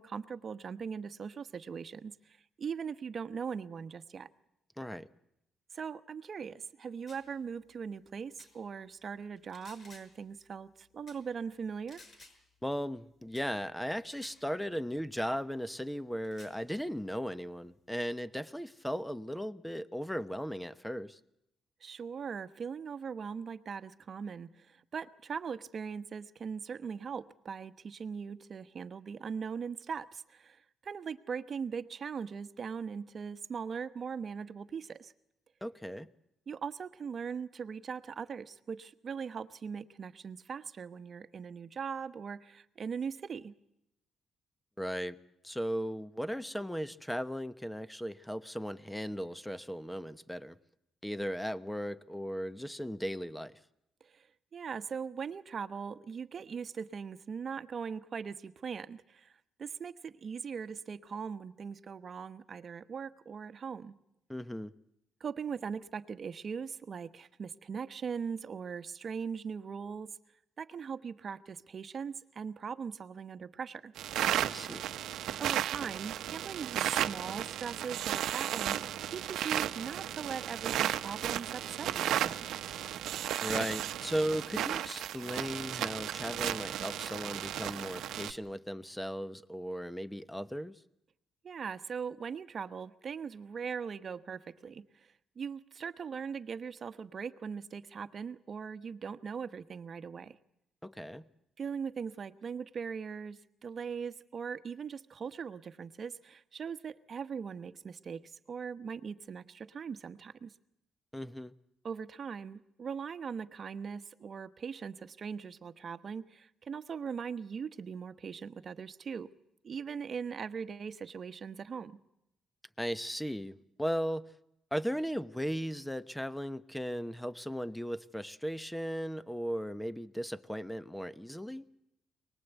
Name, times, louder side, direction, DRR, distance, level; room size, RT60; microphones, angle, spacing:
voice 1, 0.0-4.3 5.7-12.0 21.8-35.1 36.5-43.5 54.0-54.3 54.5-63.9 65.2-70.1 70.6-73.9 75.4-82.6 91.4-100.4 101.6-110.5 111.8-119.3 119.6-122.0, right 6 dB, 45° right, 11 dB, 1.1 m, -40 dB
voice 2, 4.8-5.1 12.6-21.2 35.6-36.1 44.8-45.2 45.4-50.6 51.0-53.6 64.3-64.7 74.4-74.9 83.4-90.8 100.8-101.2 111.1-111.5 122.8-124.3 124.7-131.7, equal, 5° left, 14 dB, 1.0 m, -37 dB
sound 1, 7.1-7.3 8.4-8.5 9.4-10.2 11.1-11.2 11.9-12.4 13.3-13.5 14.0-14.4 15.2-15.3 16.2-16.6, left 2 dB, 40° left, 5.7 m, -56 dB
sound 2, 74.0-88.3, right 11 dB, 80° right, 0.8 m, -34 dB
23.5 x 20.0 x 8.2 m, 0.82 s
cardioid pair, 90°, 0 cm